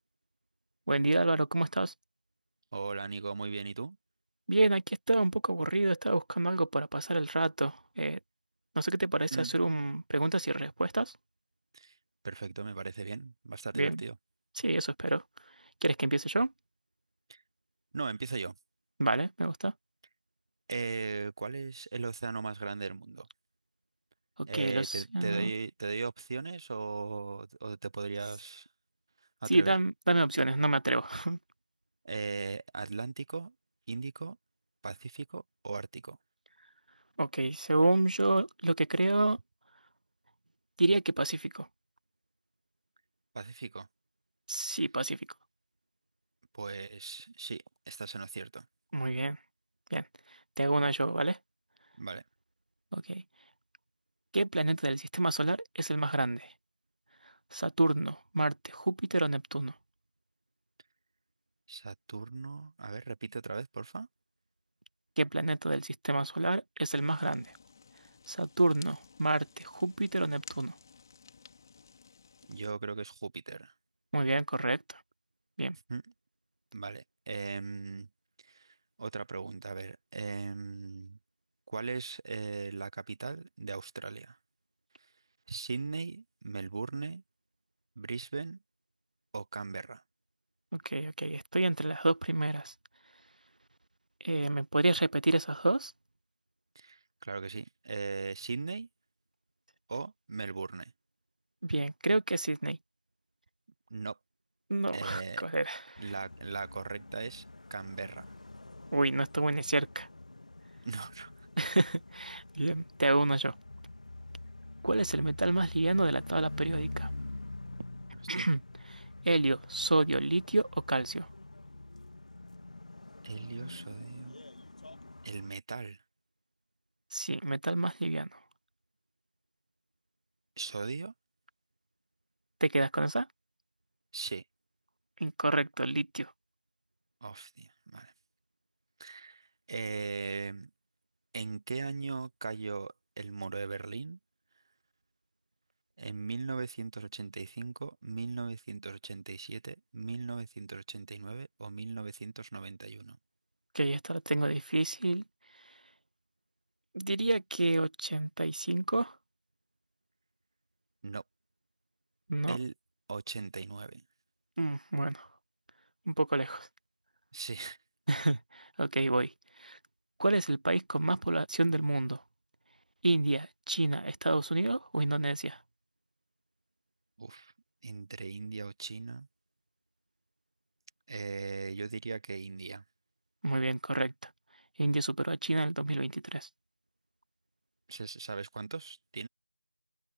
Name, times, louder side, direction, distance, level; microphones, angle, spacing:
voice 1, 0.9-1.9 4.5-8.2 8.8-11.2 13.7-14.0 14.6-15.5 15.8-16.5 19.0-19.7 24.4-25.5 29.5-31.4 37.2-39.4 40.8-41.7 44.5-45.3 48.9-49.4 49.9-51.4 52.9-53.2 54.3-56.5 57.2-59.7 65.2-67.6 68.3-70.8 74.1-75.0 75.6-75.8 90.7-92.7 94.2-95.9 101.6-102.8 104.7-106.1 108.9-110.1 111.6-113.6 114.8-117.1 118.3-118.6 118.9-121.3 127.1-128.4 132.6-133.3 135.2-136.3 153.7-155.2 155.5-155.8 156.9-159.2 162.3-162.6 164.6-165.3 166.1-166.7 168.1-169.8 170.2-172.2 173.0-175.6 183.4-184.3 184.8-186.5, right 2 dB, 80° right, 0.3 m, -29 dB
voice 2, 2.7-4.0 9.3-9.5 11.7-12.0 12.2-14.2 17.3-17.4 17.9-18.6 20.7-23.3 24.5-28.7 29.4-29.8 32.0-33.5 33.9-34.4 34.8-36.2 43.3-43.9 46.5-48.7 52.0-52.2 61.7-64.1 72.5-73.7 75.9-76.0 76.7-78.1 78.4-81.2 81.7-84.4 85.5-87.2 88.0-88.6 89.3-90.0 96.7-98.9 99.9-100.9 103.9-104.2 104.9-105.4 106.0-108.3 110.8-111.5 118.1-118.5 123.2-124.4 125.2-126.0 130.6-131.1 134.1-134.4 137.2-138.1 139.0-140.7 141.3-144.2 146.0-153.2 161.0-161.2 162.5-162.7 163.1-164.0 167.3-167.8 177.2-177.5 177.8-179.3 181.1-182.8 187.9-189.3, right 4 dB, 30° right, 0.8 m, -38 dB
Fire, 66.9-72.7, left 5 dB, 25° left, 3.3 m, -56 dB
sound 1, 106.0-125.5, left 2 dB, 60° left, 2.1 m, -45 dB
figure-of-eight pair, 165°, 4 cm